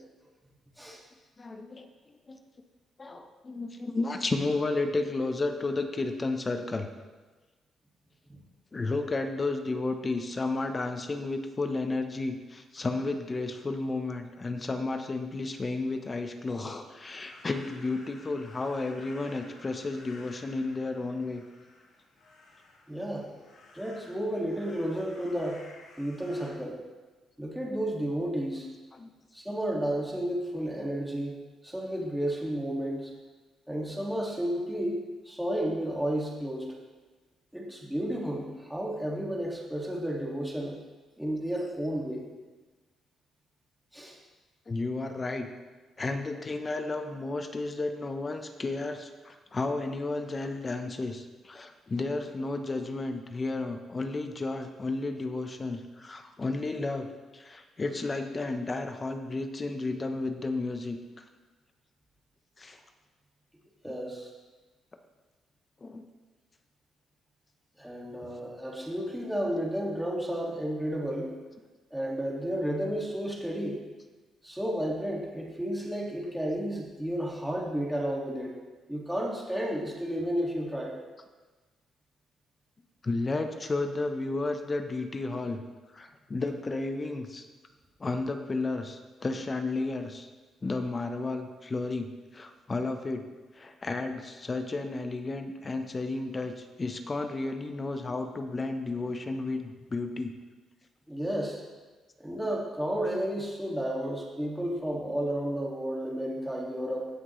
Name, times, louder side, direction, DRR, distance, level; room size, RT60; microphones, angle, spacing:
voice 1, 1.4-1.9 2.3-2.4 3.0-6.9 8.7-21.4 28.9-29.1 44.7-45.5 46.0-61.3 62.6-62.8 65.8-66.1 83.0-85.6 85.9-87.5 88.0-90.3 90.6-93.2 93.5-100.3, left 3 dB, 30° left, 7 dB, 0.8 m, -32 dB
sound 1, 17.0-26.5, left 2 dB, 75° left, 3.5 m, -54 dB
voice 2, 22.9-23.3 23.8-25.6 26.0-26.8 27.4-28.7 29.3-31.3 31.6-33.1 33.7-36.7 37.5-40.7 41.2-42.3 43.9-44.2 63.8-64.3 67.8-71.3 71.9-73.8 74.4-78.6 78.9-80.9 101.1-101.6 102.2-107.1, equal, 5° right, -3 dB, 2.0 m, -32 dB
16.0 x 5.9 x 3.2 m, 1.3 s
cardioid pair, 90°, 0 cm